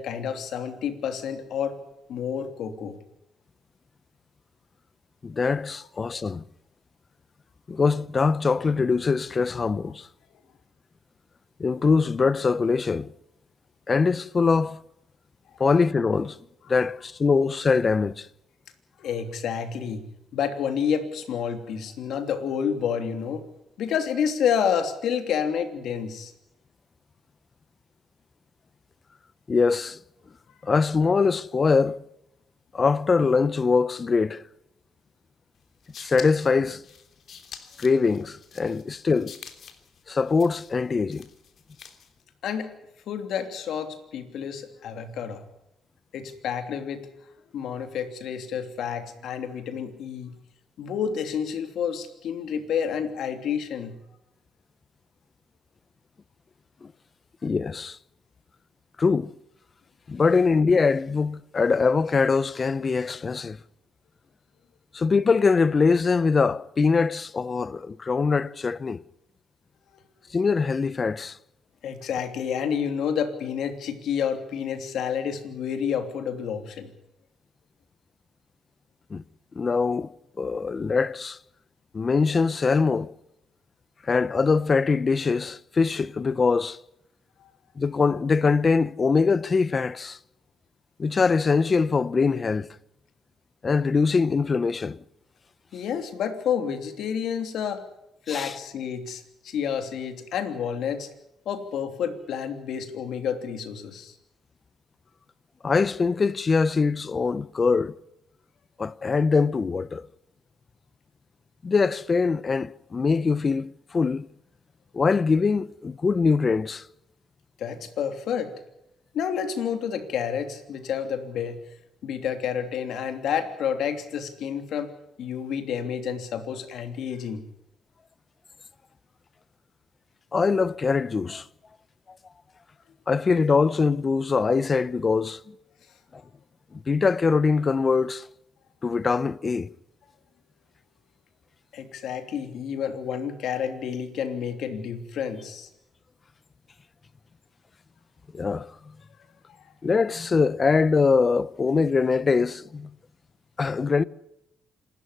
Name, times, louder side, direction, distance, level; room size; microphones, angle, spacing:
voice 1, 0.0-1.8 2.1-3.0 19.0-23.5 23.8-26.3 42.4-42.7 43.1-45.4 46.1-47.1 47.5-50.3 50.8-54.0 71.8-76.9 95.7-97.8 98.3-101.1 101.4-104.1 117.6-118.5 119.1-121.6 122.0-127.5 141.7-145.7, left 7 dB, 75° left, 3.1 m, -29 dB
voice 2, 5.2-6.4 7.7-10.1 11.6-13.1 13.9-14.8 15.6-16.4 16.7-18.3 29.5-30.0 30.6-32.0 32.7-34.4 36.0-36.8 37.8-39.4 40.1-41.3 56.8-56.9 57.4-58.0 59.0-59.3 60.1-63.6 64.9-69.0 70.3-71.4 79.1-79.2 79.5-80.1 80.4-81.4 81.9-83.1 84.0-86.8 87.8-90.2 91.0-92.7 93.6-95.0 98.3-98.5 105.6-107.9 108.8-110.1 111.6-114.3 114.9-116.8 130.3-131.5 133.1-135.4 136.7-138.3 138.8-139.7 148.3-148.7 149.8-152.9 153.6-154.0, left 4 dB, 35° left, 0.8 m, -23 dB
sound 1, 35.6-42.2, left 7 dB, 60° left, 3.1 m, -47 dB
27.0 x 13.0 x 9.7 m
cardioid pair, 90°, 0 cm